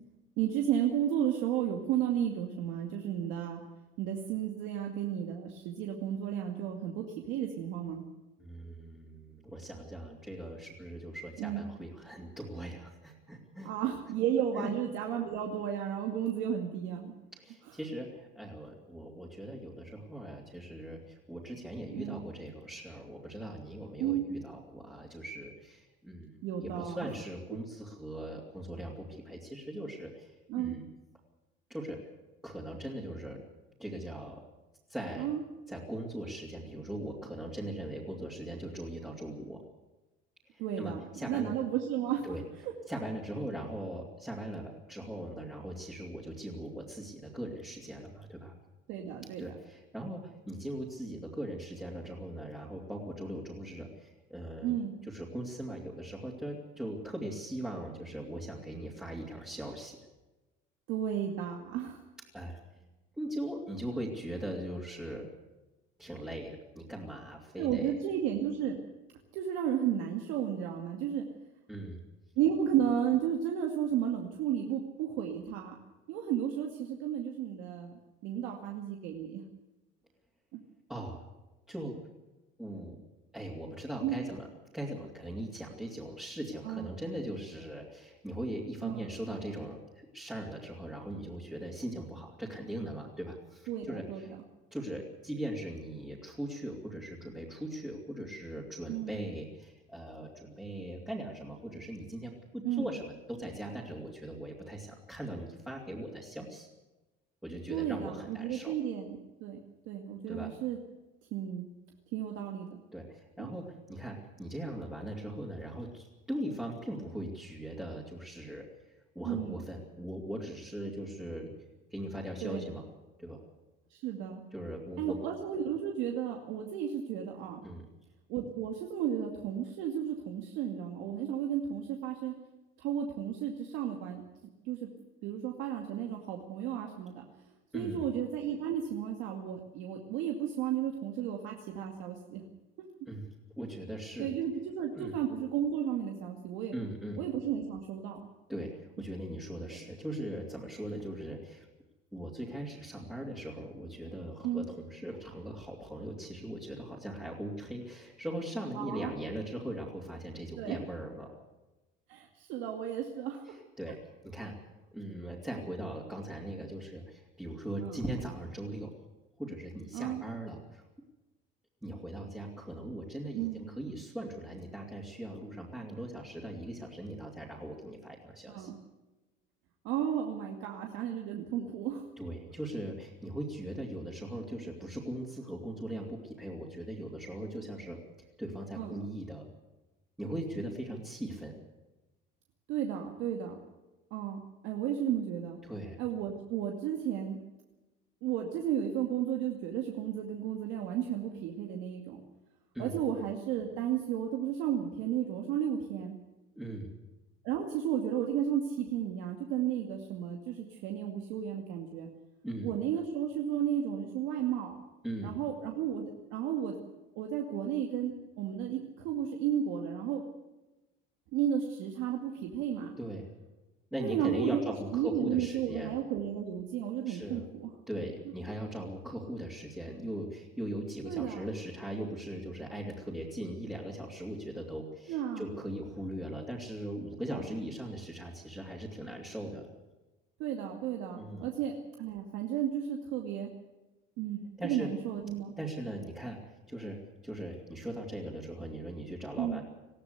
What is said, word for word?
你之前工作的时候有碰到那种什么，就是你的你的薪资呀，跟你的实际的工作量就很不匹配的情况吗？嗯，我想想，这个是不是就说加班嗯。会很多呀？啊，也有吧，就是加班比较多呀，然后工资又很低呀。其实，哎，我我我觉得有的时候啊，其实我之前也遇到过嗯。这种事儿，我不知道你有没有遇嗯。到过啊。就是，嗯，也不有的。算是工资和工作量不匹配，其实就是，嗯，嗯。就是可能真的就是这个叫在嗯。在工作时间比如说我可能真的认为工作时间就周一到周五。那么对的，下班了那难道不是吗？对，下班了之后，然后下班了之后呢，然后其实我就进入我自己的个人时间了嘛，对吧？对的对对，的。然后你进入自己的个人时间了之后呢，然后包括周六周日，呃，就嗯。是公司嘛，有的时候它就特别希望就是我想给你发一条消息。对的。哎，你就你就会觉得就是挺累的，你干嘛对，我觉得非得这一点就是就是让人很难受，你知道吗？就是嗯。你又不可能就是真的说什么冷处理，不不回他，因为很多时候其实根本就是你的领导发信息给你。哦，就我哎，我不知道该怎嗯。么该怎么可你讲这种事情，可能真的就嗯。是你会一方面嗯。收到这种事儿了之后，然后你就会觉得心情不好，这肯定的嘛，对吧？对就是的对的。就是即便是你出去，或者是准备出去，或者是准嗯。备呃，准备干点儿什么，或者是你今天不做什么嗯。都在家，但是我觉得我也不太想看到你发给我的消息，我就觉得对的，让我很我觉得这难受。一点对对，我觉对吧？得还是挺挺有道理的。对，然后你看你这样了完了之后呢，然后对方并不会觉得就是我很过嗯。分，我我只是就是给你发条消息对。嘛，对吧？是的。就是我哎，我而且我有的时候觉得我自己是觉得啊，嗯。我我是这么觉得，同事就是同事，你知道吗？我很少会跟同事发生超过同事之上的关就是比如说发展成那种好朋友啊什么的。所以说我嗯。觉得在一般的情况下，我我我也不希望就是同事给我发其他的消息。嗯，我觉得是。对，就就算就嗯。算不是工作上面的消息，我也嗯嗯。我也不是很想收到。对，我觉得你说的是。就是怎么说呢，就是我最开始上班儿的时候，我觉得和嗯。同事成了好朋友，其实我觉得好像还 ok。之后上了一两年哦。了之后，然后发现这就对。变味儿了。是的，我也是。对，你看，嗯，再回到刚才那个就是比如说今天早上周六，或者是你下班嗯。儿了，你回到家，可能我真的已经可嗯。以算出来，你大概需要路上半个多小时到一个小时你到家，然后我给你发一条消息。嗯。哦，Oh my god，想想就觉得很痛苦。对，就是你会觉得有的时候就是不是工资和工作量不匹配，我觉得有的时候就像是对方在故嗯。意的，你会觉得非常气愤。对的对的。嗯，哎，我也是这么觉得。对。哎，我我之前我之前有一份工作就绝对是工资跟工作量完全不匹配的那一种，而且我嗯。还是单休，都不是上五天那种，上六天。嗯。然后其实我觉得我这个上七天一样，就跟那个什么就是全年无休一样的感觉。我嗯。那个时候是做那种就是外贸，然嗯。后然后我的然后我我在国内跟我们的一客户是英国的，然后那个时差它不匹配嘛。对，那对，你肯然后我又不定要照顾是一个人客户的在做，我就还时间。要回那个邮件，我就很痛是，苦。对，你还要照顾客户的时间，又又有几个小时的对的。时差，又不是就是挨着特别近，一两个小时我觉得都是啊。就可以忽略了，但是五个小时以上的时差其实还是挺难受的。对的对的，而嗯。且，哎呀，反正就是特别嗯，特但是别难受，真的。但是呢，你看，就是就是你说到这个的时候，你说你去找老板。嗯。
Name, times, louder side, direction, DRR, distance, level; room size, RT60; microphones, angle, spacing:
voice 1, 0.4-3.6 4.0-8.0 11.4-11.6 13.6-17.1 21.9-22.2 24.0-24.2 26.4-27.0 30.5-30.7 35.2-35.4 40.6-42.3 42.6-42.7 48.9-49.5 54.6-54.9 60.9-62.0 67.6-68.8 69.3-71.2 72.4-75.8 76.1-77.9 78.2-79.4 80.5-80.6 84.0-84.2 86.6-86.9 88.8-89.1 93.7-94.2 98.9-99.2 102.6-102.9 107.7-109.1 109.4-109.6 109.9-110.8 111.3-111.7 112.1-112.8 113.4-113.5 119.2-119.6 122.4-122.7 123.9-124.4 125.0-127.6 128.3-132.4 132.8-134.2 134.7-134.9 135.2-137.2 137.7-142.4 144.2-146.7 147.2-148.2 154.4-154.7 158.8-159.1 160.6-160.8 162.1-163.6 167.8-168.0 169.9-170.2 173.3-173.6 178.5-178.8 179.8-182.0 188.8-189.0 192.7-193.5 194.1-195.6 196.0-197.4 198.2-202.2 202.8-206.1 207.4-212.1 212.6-214.7 215.2-216.7 217.2-220.2 221.3-222.9 224.0-224.6 224.9-227.7 231.0-231.4 235.1-235.5 237.3-237.4 240.4-243.5 244.2-245.5 249.4-249.6, right 9 dB, 80° right, 2 dB, 2.4 m, -33 dB
voice 2, 8.4-13.7 14.6-14.7 17.3-30.8 31.7-32.0 32.4-33.4 33.8-34.4 34.9-35.3 35.7-39.6 40.5-41.6 42.2-42.4 42.9-48.5 49.4-54.8 55.0-60.0 62.3-62.6 63.2-65.4 66.0-68.0 71.7-72.0 80.9-81.2 81.7-82.0 82.6-83.0 83.3-84.5 84.7-94.3 94.7-106.7 107.4-108.7 110.3-110.5 112.9-121.5 121.9-122.8 123.2-123.4 124.5-125.2 127.6-127.8 137.7-138.1 143.1-143.3 143.6-144.3 144.9-145.2 146.7-147.2 148.5-151.7 152.1-161.4 163.4-164.5 164.9-168.9 169.4-170.8 171.8-178.7 182.2-188.0 188.4-189.5 190.2-191.6 195.6-196.0 202.7-203.0 206.6-206.9 212.4-212.7 215.0-215.4 223.0-223.3 223.9-225.9 227.1-227.4 227.9-239.7 241.2-241.5 244.6-244.9 245.6-247.0 247.2-249.6, right 1 dB, 5° right, -5 dB, 2.9 m, -40 dB
20.0 x 16.0 x 8.1 m, 1.1 s
cardioid pair, 170°, 20 cm